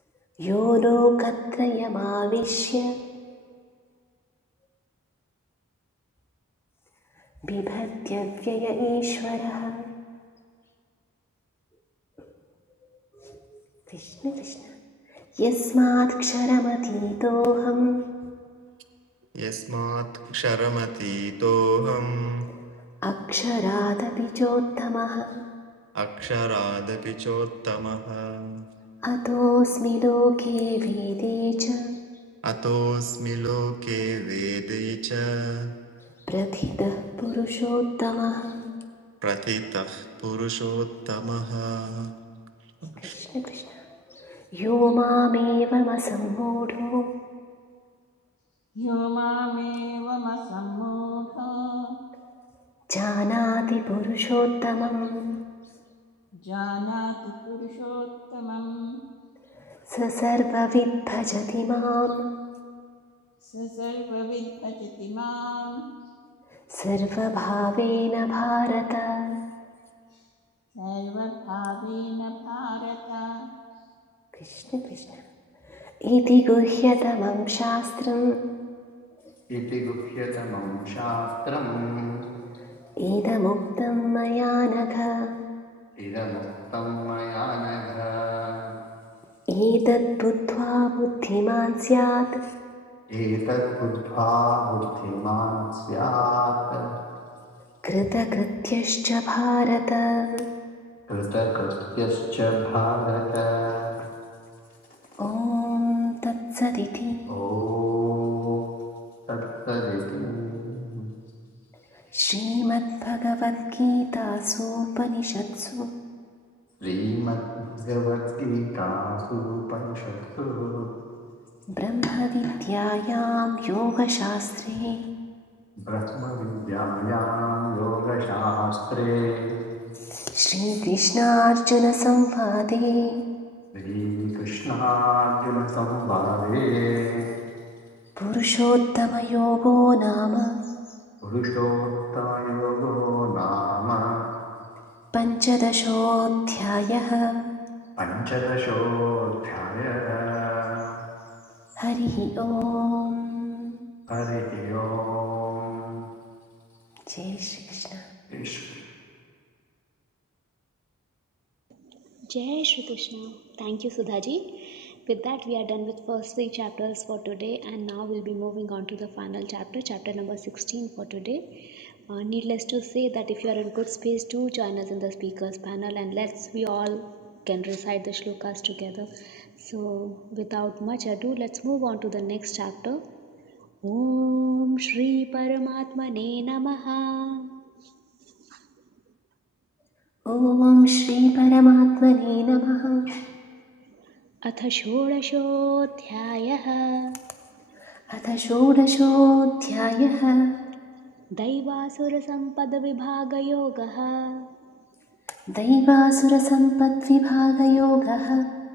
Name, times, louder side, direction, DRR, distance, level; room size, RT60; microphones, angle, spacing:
voice 1, 0.4-3.0 7.5-9.9 13.9-14.5 15.4-18.1 23.0-25.4 29.0-32.0 36.3-38.7 43.0-43.8 44.2-47.1 52.9-55.4 59.9-62.3 66.7-69.4 74.3-75.0 75.7-78.5 82.6-82.7 83.0-85.4 89.5-92.5 97.8-100.6 105.2-107.3 112.1-115.9 121.7-125.0 130.1-133.2 138.2-140.6 145.1-147.6 151.8-153.9 157.1-158.1 190.3-193.3 197.8-200.6 205.5-208.4, left 1 dB, 10° left, 6 dB, 0.6 m, -22 dB
voice 2, 19.3-22.5 25.9-28.6 32.4-35.7 39.2-42.1 42.8-43.1, right 4 dB, 60° right, 10 dB, 0.7 m, -27 dB
voice 3, 48.8-52.0 56.3-59.0 63.4-65.8 70.7-73.5, left 2 dB, 75° left, 4 dB, 0.7 m, -31 dB
voice 4, 79.5-82.3 86.0-86.4 86.7-88.8 93.1-96.9 101.1-104.0 107.3-108.7 109.3-111.1 115.5-115.6 116.8-117.4 117.8-120.9 125.8-129.6 133.7-137.3 138.6-138.7 141.2-144.4 148.0-151.0 154.1-156.1 158.3-158.6, left 1 dB, 40° left, -5 dB, 2.3 m, -26 dB
voice 5, 162.2-177.1 177.4-183.1 183.8-187.5 194.4-197.2 197.7-197.8 201.3-204.5, right 5 dB, 45° right, 14 dB, 0.3 m, -28 dB
17.0 x 8.4 x 4.9 m, 2.1 s
head